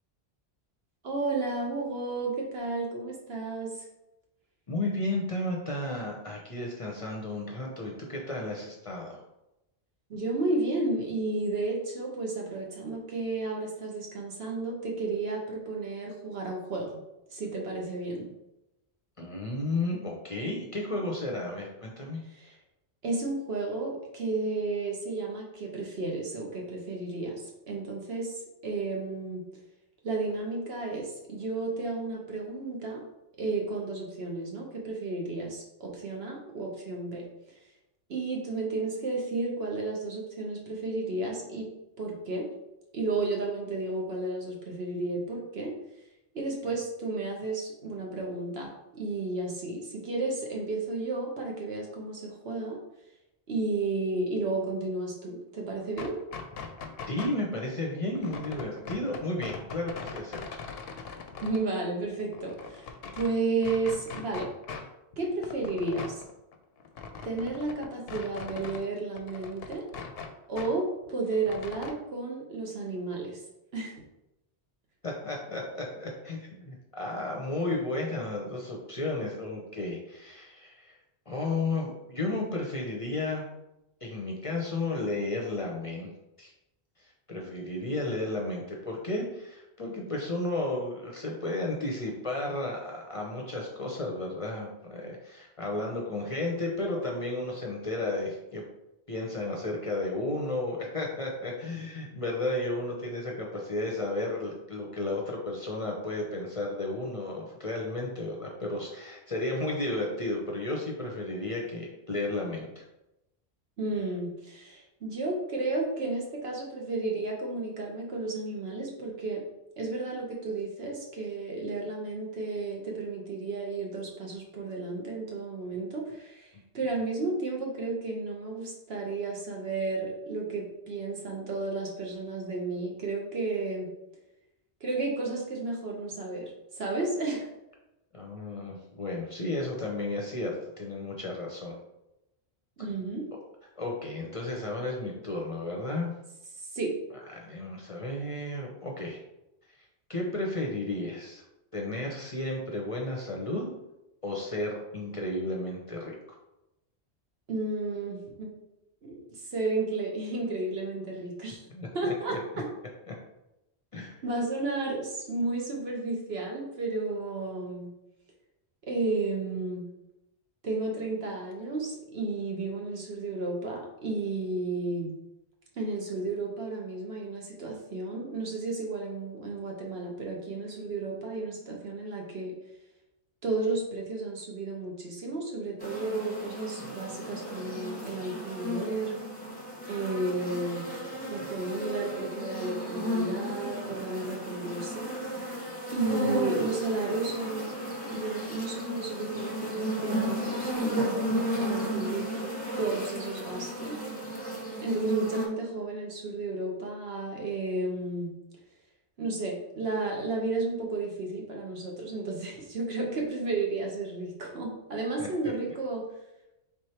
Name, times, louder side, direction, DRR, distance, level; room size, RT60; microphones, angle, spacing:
voice 1, 1.0-3.8 10.1-16.9 17.3-18.3 22.4-22.5 23.0-27.4 27.7-29.4 30.0-33.0 33.4-37.2 38.1-41.7 42.0-42.5 42.9-45.7 46.3-52.8 53.5-56.2 61.4-62.9 63.1-64.5 65.2-66.1 67.2-69.9 70.5-73.4 73.7-73.9 113.8-119.4 119.8-133.9 134.8-137.5 142.8-143.3 146.7-147.0 157.5-158.5 159.0-161.7 161.9-162.7 164.2-167.9 168.9-169.9 170.6-175.1 175.8-182.5 183.4-189.1 189.9-190.9 191.3-195.1 195.9-197.7 198.1-201.3 201.6-202.3 202.8-204.0 204.8-208.4 209.2-216.0, right 3 dB, 65° right, 0 dB, 1.2 m, -32 dB
voice 2, 4.7-9.2 19.2-22.2 57.1-60.4 75.0-81.0 81.3-83.5 84.0-86.1 86.4-86.5 87.0-98.6 99.1-112.8 138.1-141.8 143.8-146.1 147.1-149.2 149.7-151.4 151.7-153.7 154.2-156.4 161.7-162.4 163.1-163.2 163.9-164.2 215.2-215.5, left 2 dB, 35° left, -1 dB, 0.6 m, -33 dB
Creaking leather, 55.8-57.4 58.1-61.6 62.1-63.3 63.6-64.9 65.1-68.9 69.1-70.7 71.0-71.9, left 5 dB, 70° left, 0.8 m, -41 dB
sound 1, 185.8-205.5, equal, 10° left, 0.9 m, -34 dB
3.5 x 3.3 x 4.3 m, 0.92 s
omnidirectional pair, 1.1 m